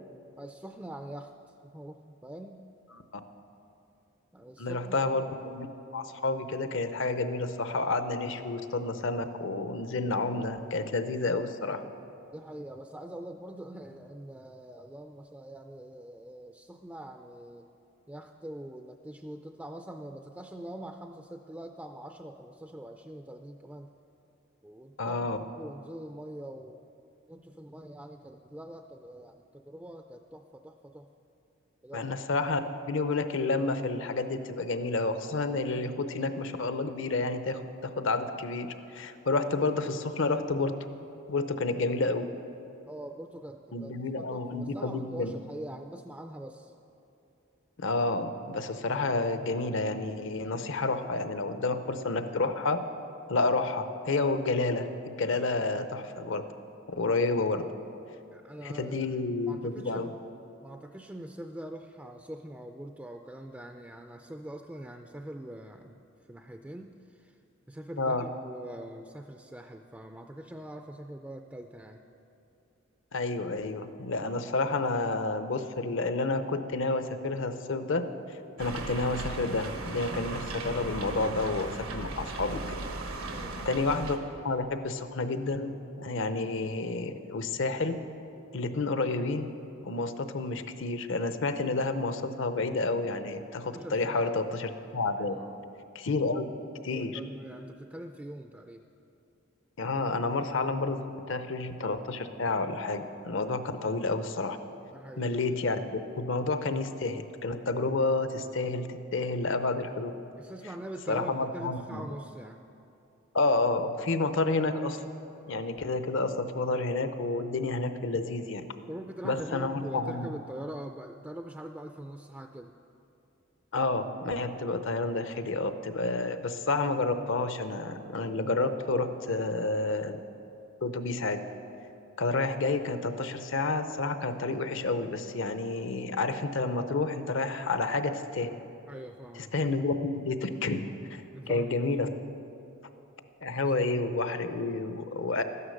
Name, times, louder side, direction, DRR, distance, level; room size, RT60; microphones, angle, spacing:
voice 1, 0.4-2.6 4.3-5.1 12.3-17.7 18.1-23.9 24.6-26.8 27.3-31.1 31.8-32.1 42.9-46.7 58.3-60.2 60.6-66.0 66.3-67.4 67.7-72.0 83.2-83.7 93.7-94.3 95.3-95.6 96.8-98.9 104.9-105.3 110.4-112.6 118.1-118.2 118.9-122.7 138.9-139.5 141.3-141.7 143.6-143.7, right 1 dB, 10° right, 5 dB, 0.4 m, -43 dB
voice 2, 4.6-5.7 5.9-11.8 25.0-25.4 31.9-32.6 32.9-37.6 38.0-38.7 38.9-40.7 41.3-42.2 43.7-45.3 47.8-52.8 53.3-56.4 56.9-57.7 58.6-60.1 68.0-68.2 73.1-78.0 78.3-82.6 83.7-84.2 84.4-88.0 88.5-89.4 89.8-95.3 95.9-96.5 96.8-97.1 99.8-101.0 101.3-104.6 105.2-105.8 106.2-110.1 111.1-112.0 113.3-115.0 115.5-118.6 119.2-120.3 123.7-130.2 130.8-131.4 132.2-138.5 139.5-140.8 141.1-142.1 143.4-145.4, left 3 dB, 65° left, 10 dB, 0.7 m, -30 dB
sound 1, 78.6-84.2, right 2 dB, 85° right, 1.3 m, -37 dB
13.0 x 9.7 x 6.4 m, 2.8 s
head